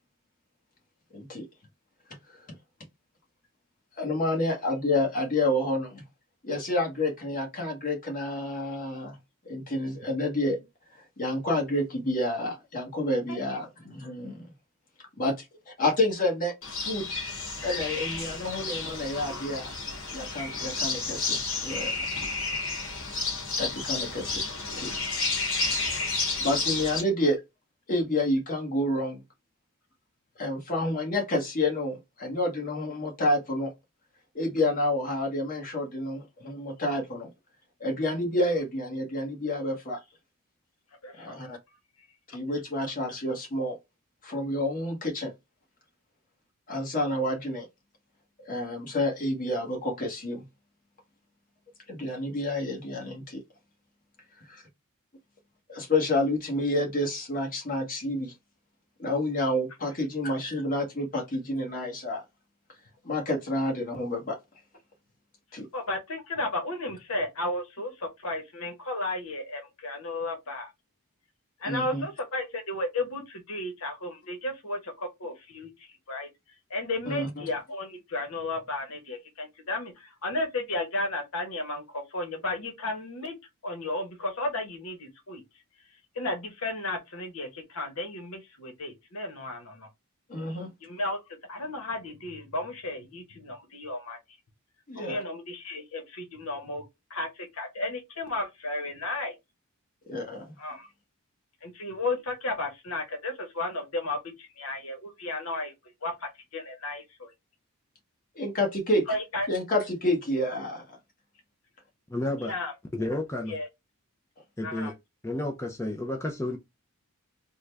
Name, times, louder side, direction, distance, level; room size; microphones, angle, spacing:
voice 1, 1.1-1.5 4.0-6.0 6.4-9.2 9.4-10.6 11.2-14.5 15.2-17.1 17.6-19.7 20.1-22.1 23.6-24.4 24.8-24.9 26.4-27.4 27.9-29.2 30.4-33.7 34.3-37.3 37.8-40.0 41.2-41.6 42.3-43.8 44.2-45.3 46.7-47.7 48.4-50.4 51.9-53.4 54.5-54.6 55.7-58.3 59.0-62.2 63.0-64.4 65.5-65.7 71.6-72.0 77.1-77.4 90.3-90.7 94.9-95.2 100.1-100.5 108.3-109.0 109.5-111.0, left 1 dB, 40° left, 1.2 m, -29 dB
sound 1, 16.6-27.0, left 3 dB, 60° left, 1.5 m, -31 dB
voice 2, 41.0-41.4 65.7-70.7 71.6-75.7 76.1-76.3 76.7-83.3 83.6-85.4 86.1-89.9 90.8-91.2 91.5-94.2 95.0-96.8 97.1-99.3 100.6-100.9 101.6-104.2 104.6-105.7 106.0-107.3 109.1-109.5 112.5-112.7 113.5-113.7 114.6-114.9, left 2 dB, 75° left, 1.1 m, -33 dB
voice 3, 112.1-112.5 112.9-113.6 114.6-114.9 115.2-116.6, left 1 dB, 10° left, 0.5 m, -31 dB
3.7 x 2.2 x 3.2 m
head